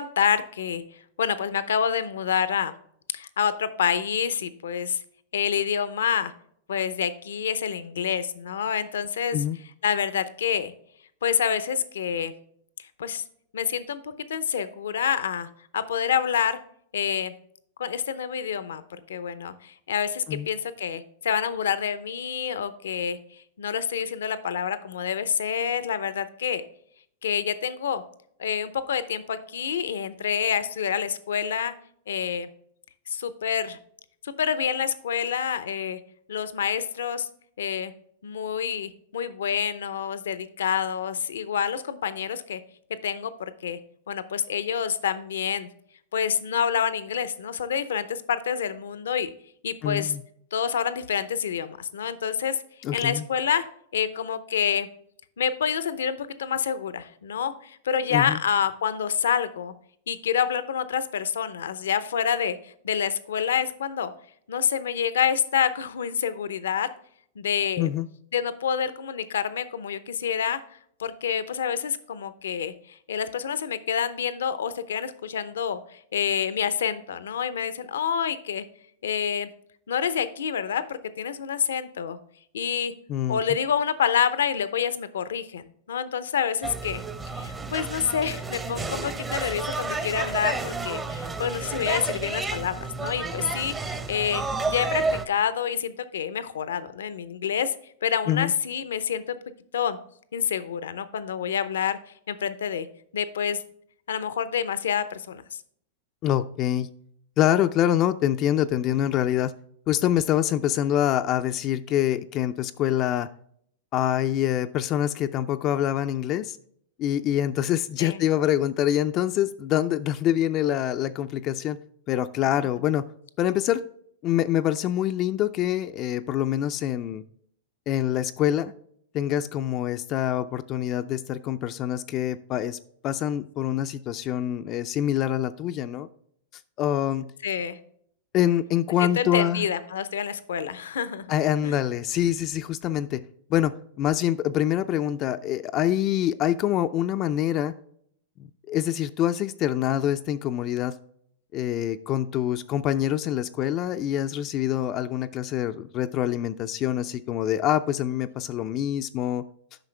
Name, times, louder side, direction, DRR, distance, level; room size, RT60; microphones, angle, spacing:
voice 1, 0.0-2.7 3.1-5.0 5.3-6.3 6.7-9.4 9.8-10.7 11.2-12.3 12.8-13.2 13.5-16.6 16.9-17.3 17.8-26.6 27.2-28.0 28.4-31.7 32.1-32.5 33.1-33.8 34.2-36.0 36.3-37.3 37.6-37.9 38.2-42.6 43.0-43.8 44.1-45.7 46.1-49.3 49.6-50.1 50.5-52.6 52.9-53.6 53.9-54.9 55.4-59.7 60.1-64.1 64.5-66.9 67.4-67.9 68.3-70.6 71.0-78.6 79.0-79.5 79.9-82.2 82.5-82.9 83.3-87.0 87.3-99.4 99.7-100.0 100.3-102.0 102.3-102.9 103.1-103.6 104.1-105.6 118.0-118.2 137.4-137.8 139.0-141.3 141.6-141.8, left 8 dB, 85° left, 13 dB, 0.6 m, -27 dB
voice 2, 49.8-50.2 52.8-53.2 58.1-58.4 67.8-68.1 83.1-83.4 98.3-98.5 106.2-106.9 107.4-109.5 109.9-113.3 113.9-116.6 117.0-121.8 122.1-123.0 123.4-123.8 124.2-127.2 127.9-128.7 129.1-132.8 133.0-136.1 136.8-137.3 138.3-139.7 141.3-143.2 143.5-147.7 148.7-150.9 151.5-159.4, left 11 dB, 40° left, 9 dB, 0.4 m, -25 dB
sound 1, 86.6-95.3, right 3 dB, 15° right, 0.7 m, -31 dB
9.0 x 5.6 x 3.3 m, 0.66 s
hypercardioid pair, 120°, 0 cm